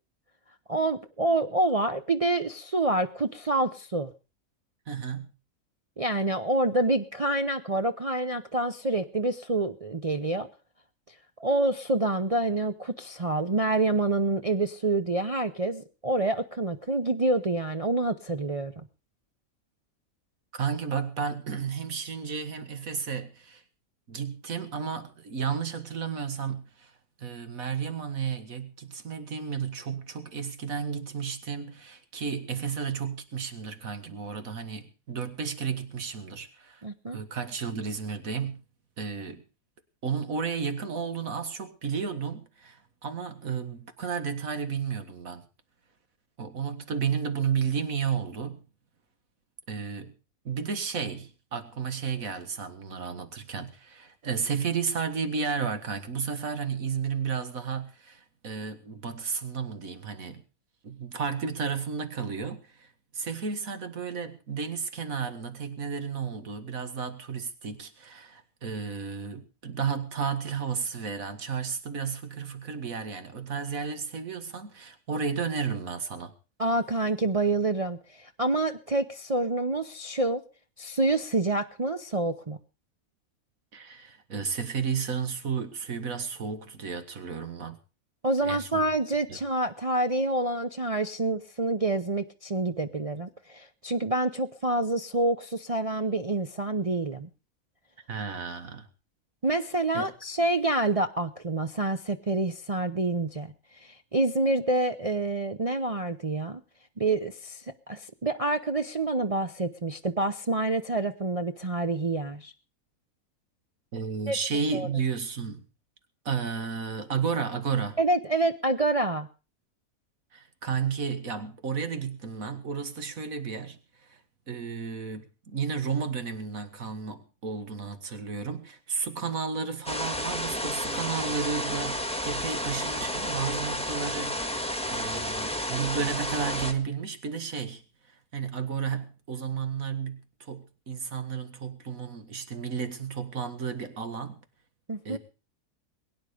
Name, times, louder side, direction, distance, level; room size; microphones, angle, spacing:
voice 1, 0.7-4.1 6.0-10.5 11.4-18.7 36.8-37.2 76.6-80.4 80.8-82.6 88.2-97.3 99.4-106.6 107.0-107.6 107.9-112.5 114.3-114.4 114.7-114.9 118.0-119.3 144.9-145.2, right 2 dB, 30° right, 0.7 m, -27 dB
voice 2, 4.9-5.3 20.5-23.6 24.1-26.9 27.2-36.8 37.1-38.7 39.0-39.4 40.0-45.4 46.4-48.7 49.7-50.1 50.5-60.4 60.8-62.9 63.1-76.3 83.7-87.8 88.4-88.9 89.3-89.4 98.1-98.9 99.9-100.1 113.9-115.7 116.3-118.0 120.3-124.2 124.5-137.9 138.3-144.4 145.1-145.2, right 6 dB, 65° right, 2.1 m, -32 dB
Big waterfall from stone bridge, 129.9-136.7, left 1 dB, 5° left, 1.5 m, -31 dB
22.0 x 9.8 x 5.1 m
omnidirectional pair, 1.5 m